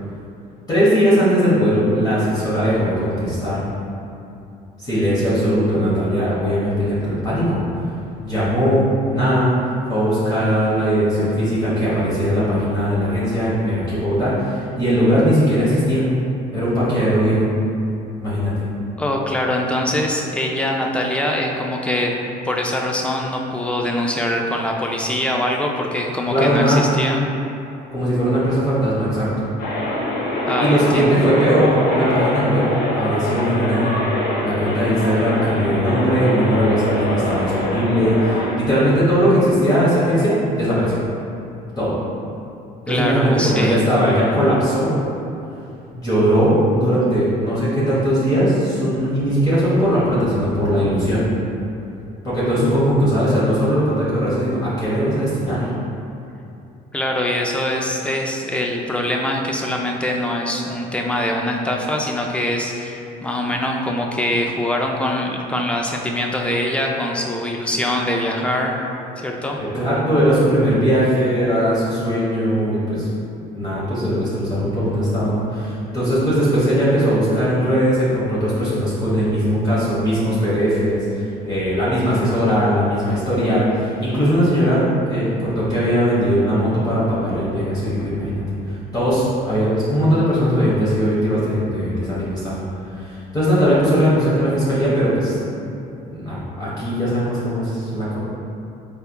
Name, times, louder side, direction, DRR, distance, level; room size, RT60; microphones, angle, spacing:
voice 1, 0.7-3.6 4.8-7.8 8.2-9.5 9.9-16.1 16.5-17.5 18.2-18.6 26.3-26.9 27.9-29.3 30.6-32.7 32.9-33.9 34.4-41.0 41.8-41.9 42.8-44.9 45.9-51.3 52.2-55.7 69.6-73.1 73.5-92.5 92.9-95.4 96.1-98.2, equal, 25° left, -10 dB, 1.1 m, -19 dB
voice 2, 19.0-22.2 22.5-27.2 30.5-31.2 42.9-43.9 56.9-68.8 69.2-69.6, left 1 dB, 5° left, 0 dB, 0.4 m, -23 dB
sound 1, 29.6-38.6, left 1 dB, 65° left, 0.9 m, -24 dB
4.5 x 3.4 x 2.2 m, 2.7 s
cardioid pair, 110°, 17 cm